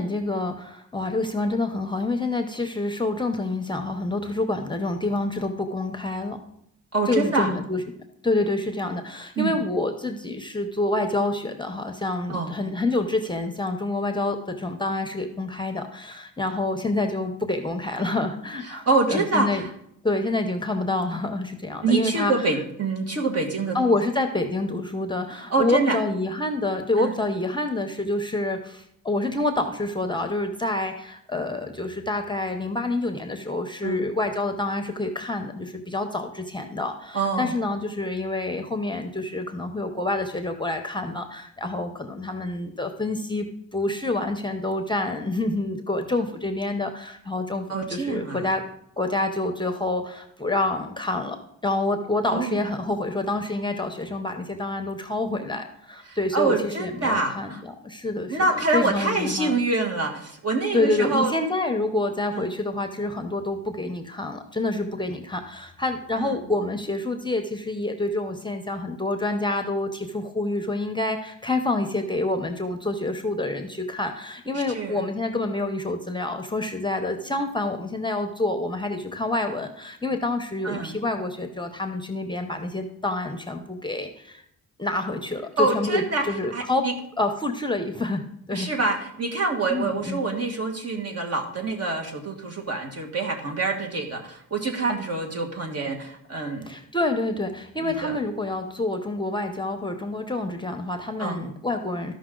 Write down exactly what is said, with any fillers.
这个哇，这个习惯真的很好，因为现在其实受政策影响哈，很多图书馆的这种地方志都不公开了。哦，这个是真的，真的？这个是对对对，是这样的。因为嗯，我自己是做外交学的哈，像哦，很很久之前，像中国外交的这种档案是给公开的，然后现在就不给公开了。哦，对，真的啊？现在对，现在已经看不到了，是这样的，你去因为它过北嗯，去过北京的啊，我是在北京读书的。哦，我真的啊？比较遗憾的对，我比嗯，较遗憾的是，就是我是听我导师说的啊，就是在呃，就是大概零八零九年的时候，是嗯，外交的档案是可以看的，就是比较早之前的。但是哦，呢，就是因为后面就是可能会有国外的学者过来看嘛，然后可能他们的分析不是完全都站国政府这边的，然后政府哦，就这样啊？是国家国家就最后不让看了。然后我我导师也很哦，后悔，说当时应该找学生把那些档案都抄回来。对，所以我哦，其实也没有真的啊？看到。是的，是的，那看来我非常太幸遗憾。运了，我那个对对对，你时候现在如果再回去的话，其实很多都不给你看了，真的是不给你看。他然后我们学术界其实也对这种现象，很多专家都提出呼吁，说应该开放一些给我们这种做学术的人去看，因为我们是，现在根本没有一手资料。说实在的，相反，我们现在要做，我们还得去看外文，因为当时有一批嗯，外国学者，他们去那边把那些档案全部给拿回去了，就哦，全部真的，给就是 哎，你 cop 呃复制了一份，对，是吧？你看我我我说我嗯嗯。那时候去那个老的那个首都图书馆，就是北海旁边儿的这个，我去看的时候就碰见，嗯，对对对，因为他们一个如果要做中国外交或者中国政治这样的话，他们嗯。外国人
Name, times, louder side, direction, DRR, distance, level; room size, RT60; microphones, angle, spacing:
voice 1, 0.0-6.4 7.1-7.8 8.2-19.6 20.0-22.5 23.7-48.6 49.0-58.5 58.7-59.6 60.7-84.4 84.8-86.9 87.2-88.9 89.7-90.2 96.7-102.1, left 2 dB, 15° left, 6 dB, 0.7 m, -27 dB
voice 2, 6.9-7.5 9.4-9.6 12.3-12.5 18.7-19.7 21.8-23.8 25.5-26.0 27.0-27.1 33.8-34.0 37.1-37.5 47.7-48.5 52.3-52.6 56.1-57.6 58.3-61.3 62.3-62.5 66.2-66.3 74.5-75.0 80.6-81.0 85.6-86.3 86.5-86.9 88.5-96.7 97.8-98.2 101.2-101.4, right 3 dB, 50° right, 2 dB, 1.8 m, -26 dB
13.5 x 5.6 x 3.8 m, 0.74 s
cardioid pair, 115°, 32 cm